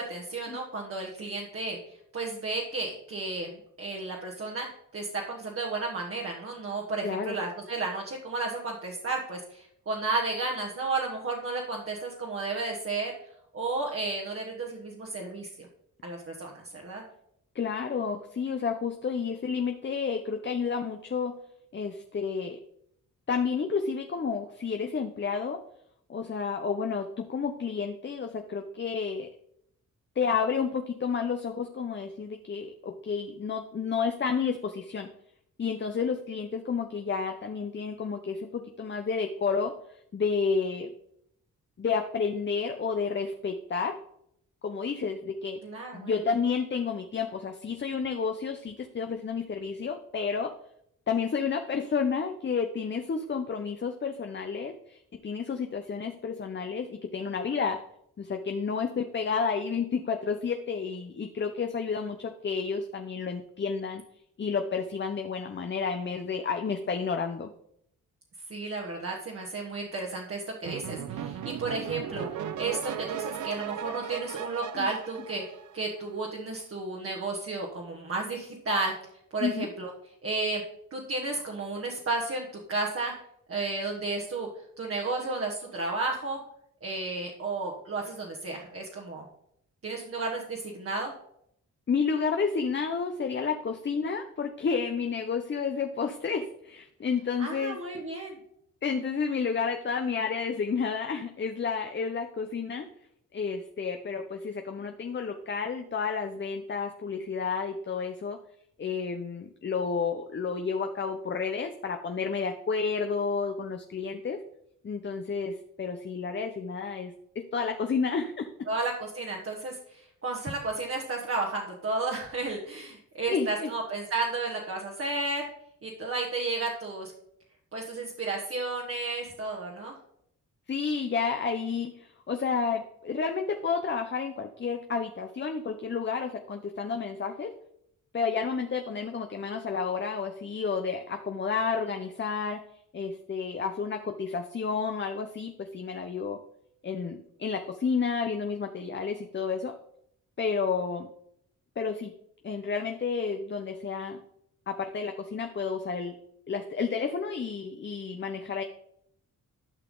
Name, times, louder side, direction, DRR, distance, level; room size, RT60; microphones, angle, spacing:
voice 1, 0.0-1.8 2.1-3.5 3.8-4.7 4.9-13.1 13.5-15.5 16.0-17.0 45.6-46.2 68.5-72.3 72.6-75.4 75.7-78.9 79.3-79.9 80.2-80.6 80.9-83.1 83.5-84.5 84.8-86.4 86.8-89.2 89.8-91.1 97.4-98.4 118.7-125.4 125.8-127.1 127.7-129.9, right 3 dB, 45° right, -1 dB, 1.5 m, -32 dB
voice 2, 7.0-7.4 17.5-21.4 21.7-22.6 23.3-25.6 26.1-29.3 30.2-35.1 35.6-40.9 41.8-44.0 44.6-45.6 45.9-50.5 51.1-57.8 58.2-64.0 64.4-67.5 74.7-74.9 79.4-79.7 91.9-97.8 98.8-102.9 103.3-108.4 108.8-114.4 114.8-118.7 123.3-123.7 130.7-137.6 138.1-142.6 142.9-146.4 146.8-149.7 150.4-151.1 151.8-152.1 152.4-154.2 154.7-156.2 156.5-158.6, left 5 dB, 35° left, 5 dB, 0.7 m, -31 dB
sound 1, 70.6-76.1, right 9 dB, 65° right, 0.6 m, -37 dB
11.5 x 5.7 x 3.8 m, 0.73 s
cardioid pair, 90°, 33 cm